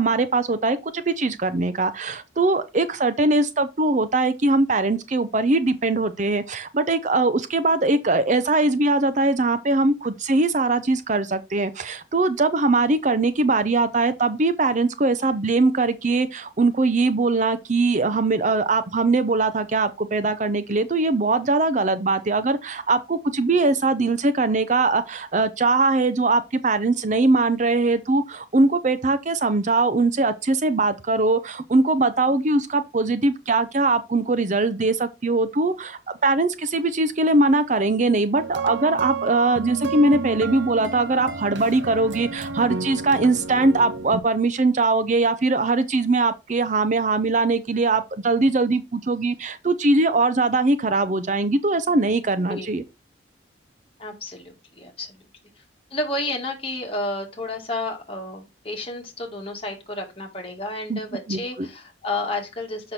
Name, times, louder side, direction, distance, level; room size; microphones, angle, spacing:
voice 1, 0.0-52.8 60.9-61.0 61.3-61.7, right 3 dB, 40° right, 0.6 m, -21 dB
Music sound, 38.4-44.2, right 4 dB, 70° right, 0.9 m, -31 dB
voice 2, 54.0-55.2 55.9-62.9, left 2 dB, 30° left, 2.1 m, -31 dB
6.6 x 5.8 x 4.3 m
head